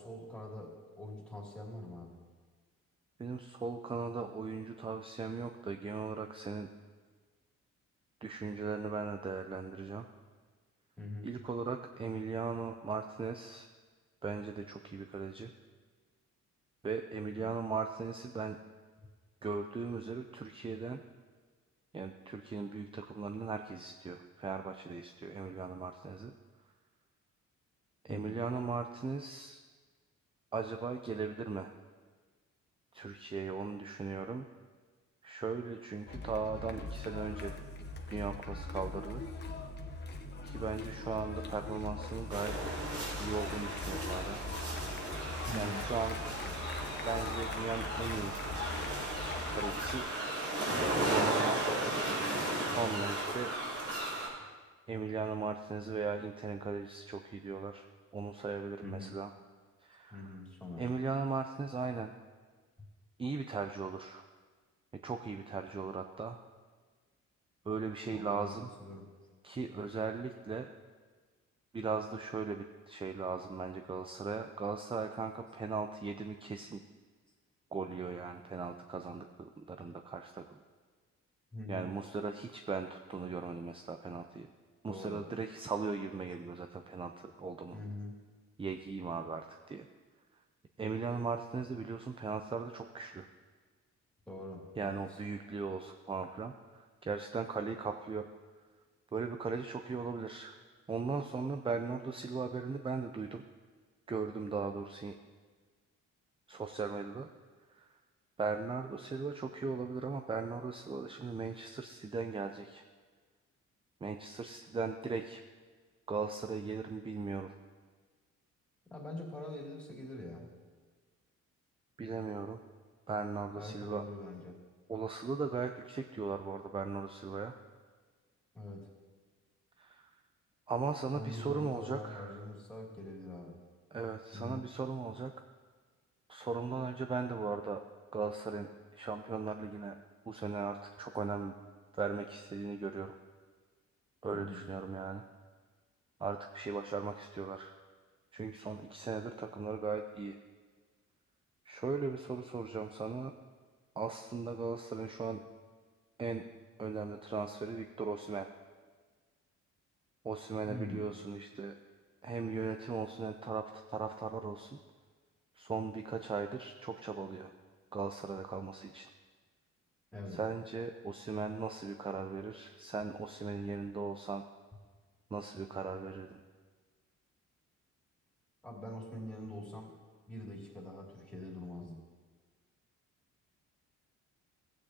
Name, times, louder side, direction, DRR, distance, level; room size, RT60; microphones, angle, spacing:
voice 1, 0.0-2.2 11.0-11.3 17.4-17.6 28.1-28.4 45.5-45.9 52.7-53.0 58.8-59.2 60.1-60.9 68.1-69.1 81.5-81.9 84.9-85.2 87.7-88.2 94.3-95.2 118.9-120.5 123.5-124.6 128.5-128.9 131.1-133.6 134.3-134.7 144.3-144.6 160.7-161.1 170.1-170.4 178.6-179.9 180.3-182.0, left 2 dB, 5° left, -3 dB, 2.7 m, -44 dB
voice 2, 3.2-6.7 8.2-10.1 11.2-13.7 14.2-15.5 16.8-18.6 19.4-21.0 21.9-26.3 28.0-29.6 30.5-31.7 32.9-34.5 35.2-37.6 38.1-39.2 40.4-42.6 43.2-44.4 45.5-46.2 47.0-48.4 49.5-50.1 51.1-51.6 52.6-53.5 54.9-57.9 58.1-59.3 59.8-60.3 60.8-62.1 63.2-64.2 65.0-66.4 67.7-68.7 69.4-70.7 71.7-76.8 77.7-80.6 81.7-84.5 84.8-87.8 88.6-89.9 90.8-93.3 94.8-98.3 99.1-100.6 100.9-103.4 104.1-105.1 106.5-107.3 107.7-107.9 108.4-112.8 114.0-115.4 116.1-117.5 122.0-122.6 123.1-124.0 124.9-127.6 129.8-130.1 130.7-132.4 133.9-135.3 136.3-137.8 138.1-138.7 139.0-140.0 140.3-141.6 141.9-143.1 144.2-145.3 146.2-147.8 148.3-150.4 151.7-153.3 154.0-155.4 156.2-156.5 156.8-158.5 160.2-161.8 162.2-164.8 165.6-167.5 167.9-169.1 170.3-174.4 175.3-176.4, right 4 dB, 20° right, 7 dB, 0.4 m, -38 dB
sound 1, 36.1-50.0, left 3 dB, 35° left, 1.0 m, -41 dB
sound 2, 42.3-54.3, right 1 dB, 50° right, 3.6 m, -35 dB
15.0 x 8.8 x 2.9 m, 1.5 s
cardioid pair, 90°, 30 cm